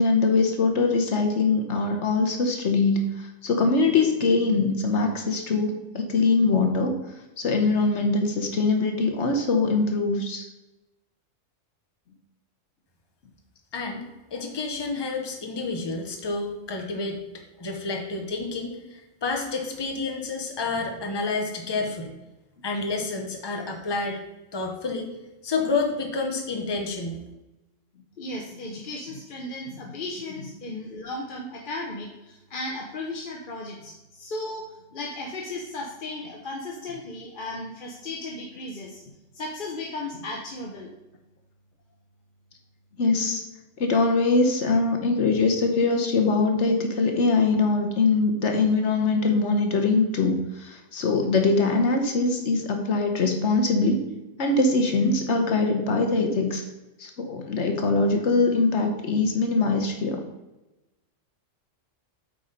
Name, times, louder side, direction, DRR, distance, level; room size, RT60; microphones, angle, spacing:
voice 1, 0.0-7.0 7.4-10.4 43.0-43.4 43.8-54.0 54.4-56.6 57.0-60.2, left 3 dB, 65° left, 4 dB, 1.2 m, -22 dB
voice 2, 13.7-14.0 14.3-17.2 17.6-22.1 22.6-24.2 24.5-25.1 25.4-27.2, left 3 dB, 20° left, 2 dB, 0.9 m, -29 dB
voice 3, 28.2-34.7 34.9-39.0 39.3-40.9, left 2 dB, 45° left, -1 dB, 0.9 m, -35 dB
8.1 x 4.2 x 5.2 m, 1.0 s
omnidirectional pair, 1.3 m